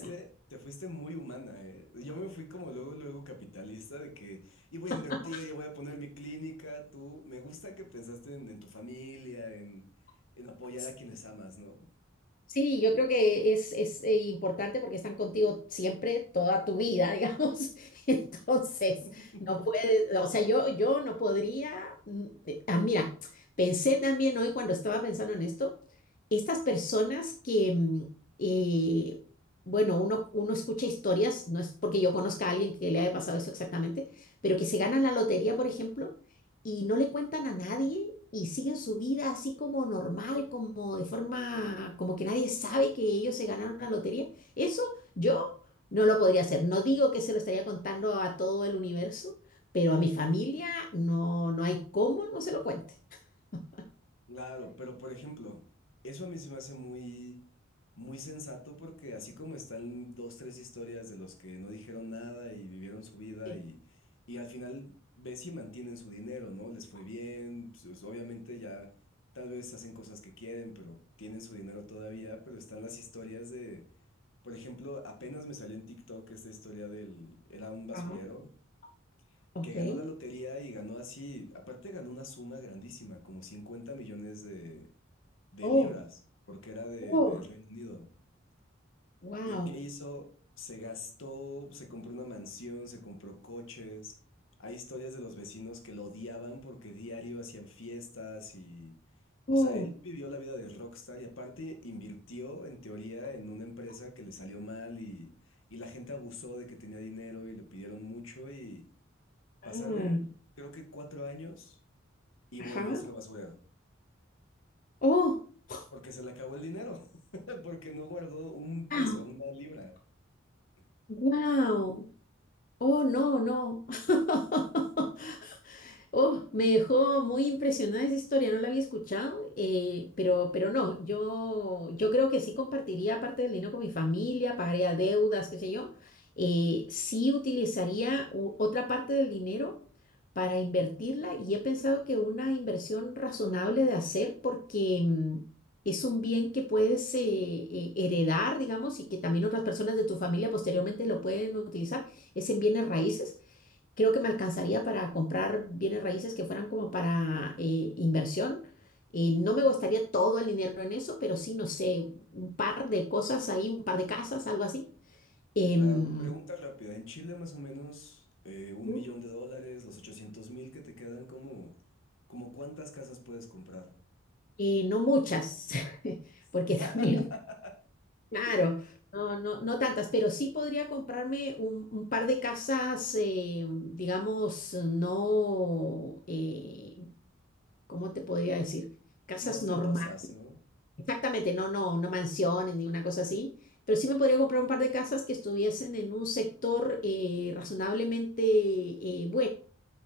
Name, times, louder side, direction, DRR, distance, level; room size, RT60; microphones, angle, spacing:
voice 1, 0.0-9.9 10.4-11.8 19.3-19.6 54.3-55.6 56.0-57.4 58.0-63.8 64.3-68.9 69.3-73.8 74.4-78.5 79.6-84.9 85.5-86.1 86.5-88.1 89.5-90.3 90.6-94.1 94.6-98.9 99.5-105.3 105.7-108.8 109.6-110.2 110.6-111.8 112.5-113.6 115.9-117.1 117.3-119.9 165.7-171.7 172.3-173.9 176.8-177.7 178.4-178.6 189.4-190.6, left 1 dB, 75° left, 4 dB, 2.0 m, -43 dB
voice 2, 12.5-25.7 26.3-28.1 28.4-29.2 29.7-36.1 36.6-44.3 44.6-45.5 45.9-49.3 49.7-52.8 53.5-53.6 63.5-63.6 77.9-78.2 79.5-80.0 85.6-85.9 87.1-87.4 89.2-89.7 99.5-99.9 109.6-110.2 112.6-113.0 115.0-115.4 115.7-115.8 118.9-119.2 121.1-122.1 122.8-139.7 140.4-145.4 145.9-153.3 154.0-158.6 159.1-164.9 165.6-166.3 168.8-169.0 174.6-176.2 176.5-177.2 178.3-178.7 179.1-187.1 187.9-188.9 189.3-190.1 191.1-193.5 193.9-199.5, left 1 dB, 40° left, 5 dB, 0.8 m, -29 dB
8.0 x 6.4 x 4.5 m, 0.41 s
head